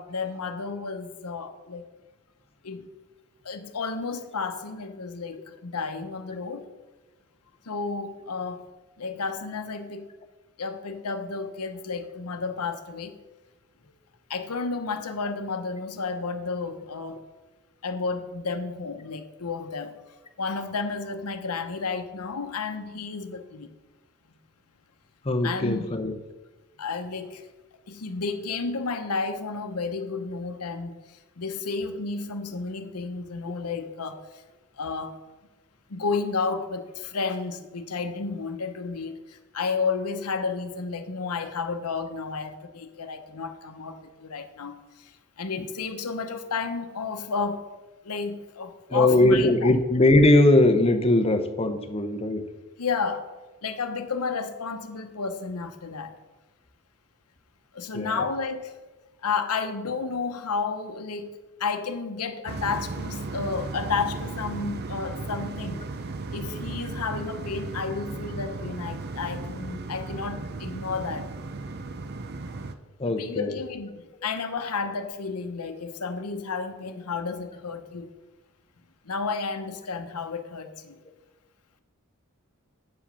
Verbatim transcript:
Their mother was uh, like it. It's almost passing. It was like dying on the road. So, uh, like as soon as I picked uh, picked up the kids, like the mother passed away. I couldn't do much about the mother, no, so I bought the uh, I bought them home, like two of them. One of them is with my granny right now, and he is with me. Okay, And fine. I like he they came to my life on a very good note, and they saved me from so many things, you know, like uh, uh, going out with friends which I didn't wanted to meet. I always had a reason like, no, I have a dog now, I have to take care, I cannot come out with you right now. And it saved so much of time of uh, like of, Oh, of it, my it time. made you a little responsible, right? Yeah, like I've become a responsible person after that. So now, Yeah. like, uh, I don't know how, like, I can get attached to s- uh, attached to some uh, something. If he is having a pain, I will feel that pain. I I can I cannot ignore that. Previously, Okay. we, I never had that feeling. Like, if somebody is having pain, how does it hurt you? Now I understand how it hurts you.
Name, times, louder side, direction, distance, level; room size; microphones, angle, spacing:
voice 1, 0.0-1.9 2.6-2.9 3.4-6.7 7.6-8.7 9.0-10.1 10.6-13.2 14.3-17.2 17.8-19.9 20.4-23.7 25.4-25.9 26.8-27.5 27.9-34.4 34.8-35.1 35.9-47.7 48.0-49.7 52.8-53.3 53.6-56.1 57.7-58.7 59.2-61.3 61.6-65.9 66.3-71.3 73.0-78.1 79.0-81.0, left 4 dB, 85° left, 0.9 m, -32 dB
voice 2, 25.2-26.1 48.9-52.5 57.9-58.2 73.0-73.6, left 1 dB, 25° left, 0.8 m, -20 dB
sound 1, 62.5-72.7, right 3 dB, 45° right, 0.6 m, -35 dB
8.7 x 5.0 x 6.8 m
head